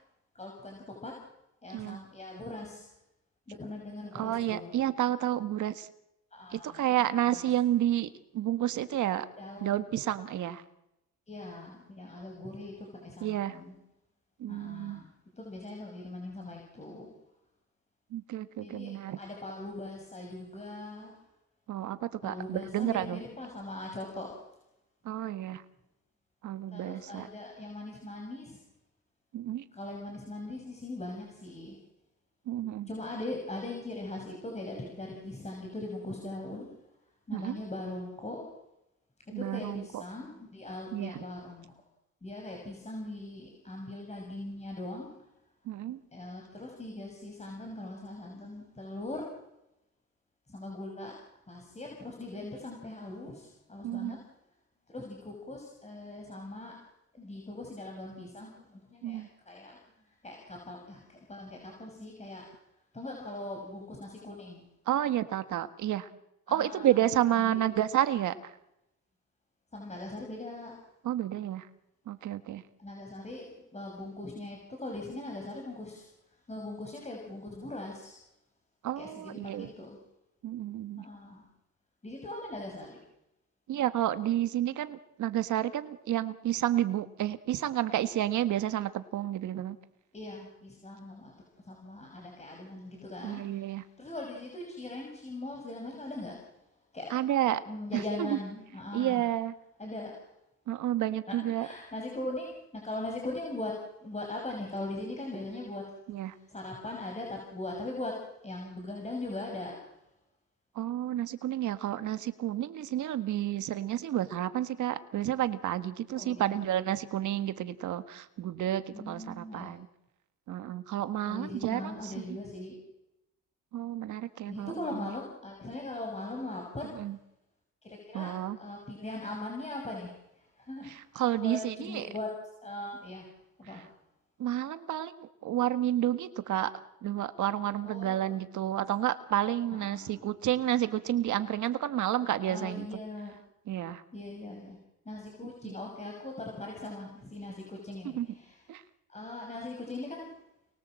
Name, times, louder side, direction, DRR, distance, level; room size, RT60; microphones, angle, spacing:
voice 1, 0.3-1.2 1.6-2.9 3.5-4.7 6.3-7.0 7.3-7.5 9.4-9.8 11.3-13.8 14.5-15.1 15.4-17.1 18.6-21.1 22.2-24.4 26.7-28.6 29.7-31.8 32.9-36.7 37.3-38.4 39.3-41.7 42.2-45.1 46.1-49.3 50.5-51.2 51.5-54.2 54.9-56.8 57.1-62.5 62.9-64.6 66.5-67.6 69.7-70.8 72.8-78.2 79.0-80.0 81.0-81.5 82.0-83.0 90.1-96.4 96.9-97.1 97.7-99.2 99.8-100.2 101.3-109.8 116.1-116.6 118.6-119.7 121.2-122.8 124.4-127.1 127.8-132.3 132.6-133.3 133.6-133.9 137.8-138.3 139.7-140.3 142.4-143.4 144.1-144.8 145.0-148.6 149.1-150.3, left 2 dB, 20° left, 0 dB, 6.3 m, -40 dB
voice 2, 4.1-5.9 6.5-9.3 9.6-10.6 13.2-13.6 14.4-15.0 18.1-19.2 21.7-23.2 25.0-25.6 26.4-27.3 29.3-29.7 32.5-32.9 37.3-37.6 39.3-39.9 40.9-41.2 45.6-46.0 53.8-54.2 59.0-59.3 64.9-66.1 66.5-68.5 71.0-71.7 72.1-72.6 78.8-79.7 80.4-81.0 83.7-89.8 93.2-93.8 97.1-97.6 97.9-98.4 98.9-99.5 100.7-101.7 106.1-106.3 110.7-119.9 120.5-122.2 123.7-124.7 125.0-125.1 127.0-127.2 128.1-128.6 130.9-132.0 134.4-136.7 137.0-142.9 143.7-144.0 145.6-145.7 148.1-148.3 148.7-148.8, right 12 dB, 75° right, 11 dB, 1.7 m, -30 dB
29.0 x 21.5 x 7.7 m, 0.88 s
cardioid pair, 90°, 30 cm